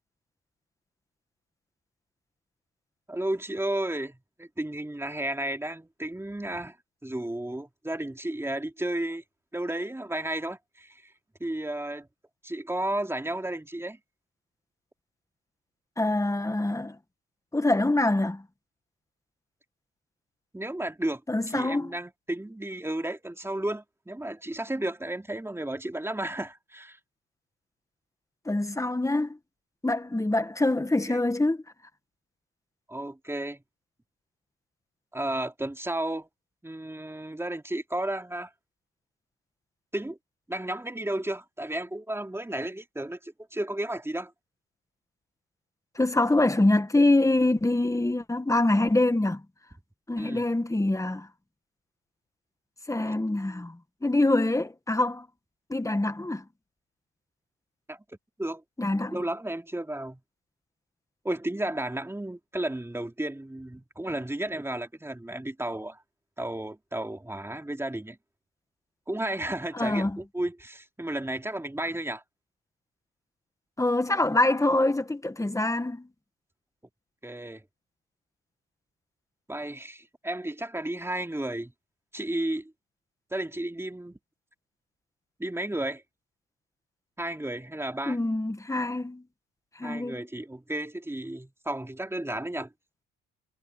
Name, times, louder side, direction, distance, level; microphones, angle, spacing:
voice 1, 3.1-6.8 7.0-9.2 9.5-11.1 11.4-12.1 12.4-14.0 20.5-21.2 21.5-27.0 30.3-30.5 31.0-31.2 32.9-33.6 35.1-36.3 36.6-38.5 39.9-40.2 40.5-44.3 50.2-50.4 57.9-58.0 58.4-58.6 59.1-60.2 61.2-66.0 66.4-68.2 69.1-72.2 77.2-77.6 79.5-81.7 82.1-82.7 83.3-84.2 85.4-86.0 87.2-88.2 89.8-92.7, right 1 dB, 10° right, 2.9 m, -33 dB
voice 2, 16.0-17.0 17.5-18.4 21.3-21.9 28.4-29.4 29.8-31.6 45.9-49.4 50.1-51.3 52.9-55.3 55.7-56.4 58.8-59.2 69.7-70.2 73.8-76.1 88.1-89.2 89.7-90.2, left 2 dB, 10° left, 1.7 m, -25 dB
cardioid pair, 90°, 30 cm